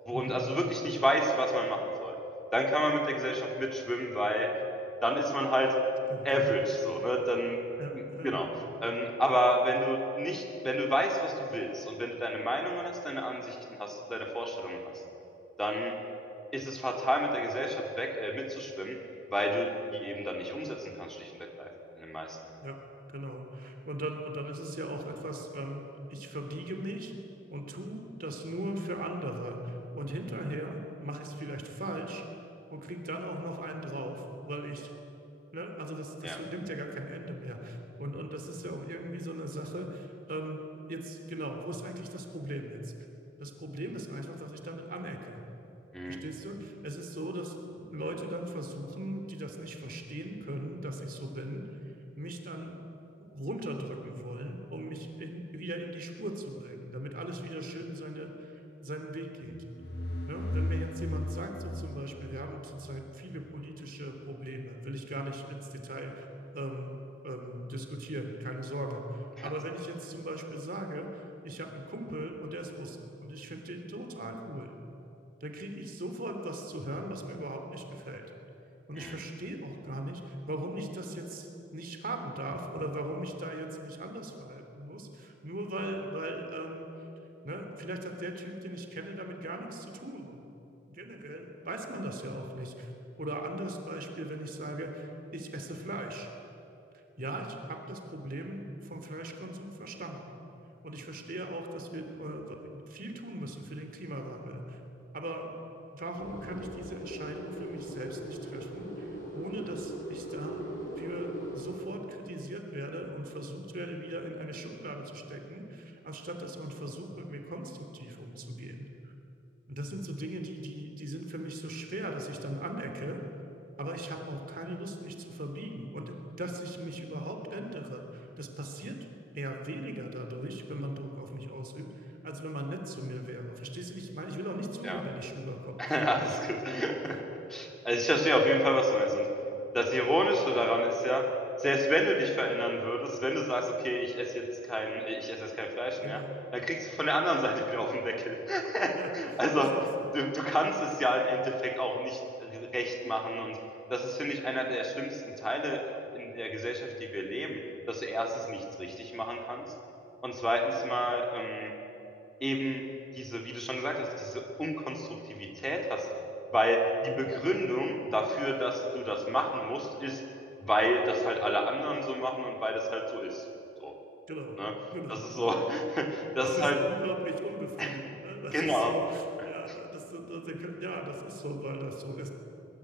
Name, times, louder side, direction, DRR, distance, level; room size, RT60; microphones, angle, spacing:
voice 1, 0.1-2.1 2.5-4.5 5.0-5.7 6.2-7.6 7.9-8.5 8.8-14.9 15.6-15.9 16.5-19.0 19.3-21.7 22.0-22.4 36.2-36.4 45.9-46.2 69.4-69.5 79.0-79.2 134.8-135.0 135.8-137.1 137.5-139.3 139.7-141.2 141.6-146.2 146.5-149.7 150.1-153.6 153.9-155.8 156.1-157.6 157.9-159.7 160.2-161.7 162.4-162.8 163.2-166.1 166.5-170.2 170.6-173.4 173.8-173.9 174.6-174.7 175.1-176.8 177.8-177.9 178.5-178.9, equal, ahead, 0 dB, 2.7 m, -30 dB
voice 2, 6.1-6.5 7.8-8.5 22.6-22.8 23.1-25.8 26.1-27.1 27.5-32.2 32.7-34.9 35.5-40.6 40.9-42.9 43.4-45.4 46.0-52.8 53.2-59.6 60.3-66.3 66.5-74.7 75.4-78.3 78.9-87.1 87.4-90.4 90.9-92.9 93.2-96.3 97.2-100.4 100.8-104.8 105.1-105.6 105.9-110.6 111.0-119.1 119.7-123.2 123.8-129.0 129.3-136.4 137.0-137.1 146.0-146.3 149.0-149.1 149.6-149.8 150.5-150.6 160.7-160.8 167.0-167.2 174.3-174.6 174.9-175.3 176.4-182.3, right 1 dB, 45° right, 5 dB, 3.1 m, -39 dB
sound 1, 59.5-63.1, left 1 dB, 60° left, 1.8 m, -36 dB
sound 2, 106.2-111.7, right 1 dB, 45° left, 7.5 m, -40 dB
23.5 x 23.0 x 8.9 m, 2.9 s
head